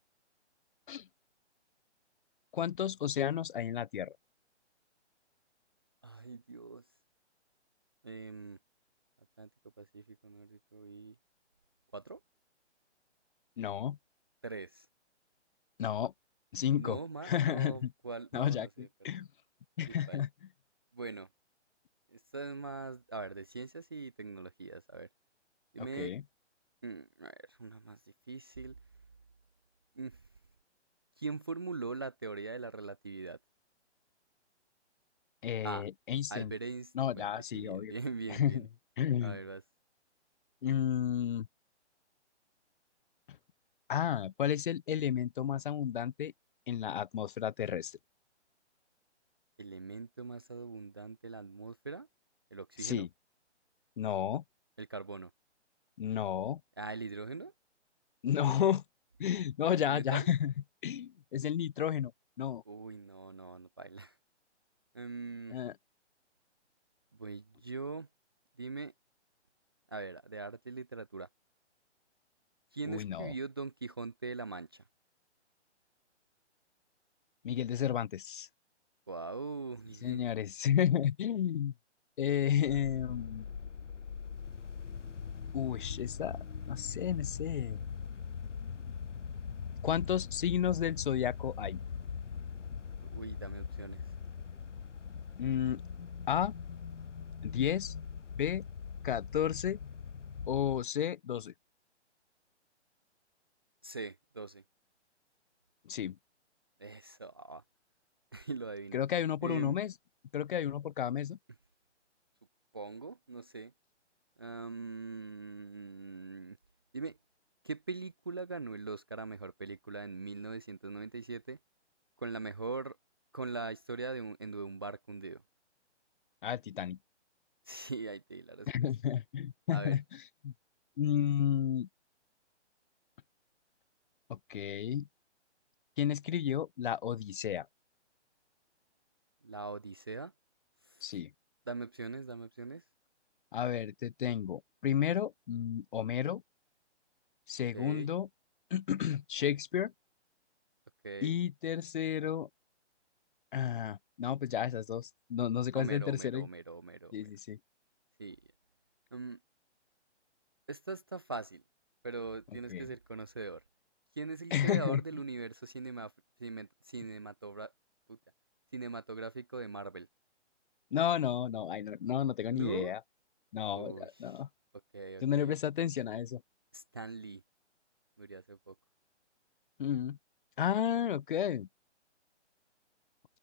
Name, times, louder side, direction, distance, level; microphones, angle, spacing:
voice 1, 2.5-4.1 13.6-14.0 15.8-16.1 16.5-17.0 17.2-17.9 18.3-19.3 19.8-20.3 25.8-26.2 35.4-36.5 36.9-37.9 38.3-38.7 39.0-39.4 40.6-41.5 43.9-46.3 46.7-48.0 52.8-53.1 54.0-54.4 56.0-56.6 58.2-58.8 59.2-60.5 60.8-62.1 62.4-62.6 65.5-65.7 72.9-73.3 77.4-78.5 80.0-81.7 82.2-83.4 85.5-86.4 86.7-87.8 89.8-91.8 95.4-95.8 96.3-96.5 97.4-97.9 98.3-98.7 99.0-99.8 100.5-101.5 105.9-106.2 108.9-109.9 110.3-111.4 126.4-127.0 128.7-130.0 130.4-130.5 131.0-131.9 134.3-135.1 136.0-137.7 141.0-141.3 143.5-146.4 147.5-148.3 148.7-149.9 151.2-152.5 153.5-156.5 157.1-157.6 162.7-162.9 164.5-165.0 170.9-173.0 173.5-174.5 175.2-176.4 179.8-180.2 180.6-181.7, left 9 dB, 45° left, 1.7 m, -32 dB
voice 2, 6.0-6.8 8.0-8.6 9.4-9.5 9.8-11.1 11.9-12.2 14.4-14.9 16.8-18.9 19.9-20.3 20.9-21.3 22.1-25.1 25.7-26.1 26.8-28.0 28.3-28.7 30.0-30.2 31.2-33.4 35.6-35.9 36.3-38.7 39.2-39.6 49.6-52.1 52.5-53.1 54.8-55.3 56.8-57.5 59.9-60.3 62.7-64.2 64.9-65.6 67.2-68.1 68.6-68.9 69.9-71.3 72.7-74.8 79.1-80.2 93.1-94.1 103.8-104.6 106.8-107.6 108.3-109.0 109.4-109.8 112.7-113.7 114.4-116.6 116.9-117.2 117.6-121.6 122.2-123.0 123.3-125.4 127.7-128.9 129.7-130.0 139.4-140.3 140.8-141.1 141.7-142.8 147.7-148.1 151.0-151.4 155.7-157.2 158.2-158.4 159.1-159.4 160.7-161.6 162.0-163.6 164.2-166.1 166.4-167.7 168.1-168.2 168.7-170.1 172.5-172.9 173.7-174.4 174.9-175.6 176.7-177.4 178.2-178.8, right 4 dB, 20° right, 0.4 m, -41 dB
sound 1, 82.7-100.8, left 6 dB, 85° left, 1.5 m, -41 dB
hypercardioid pair, 155°, 35 cm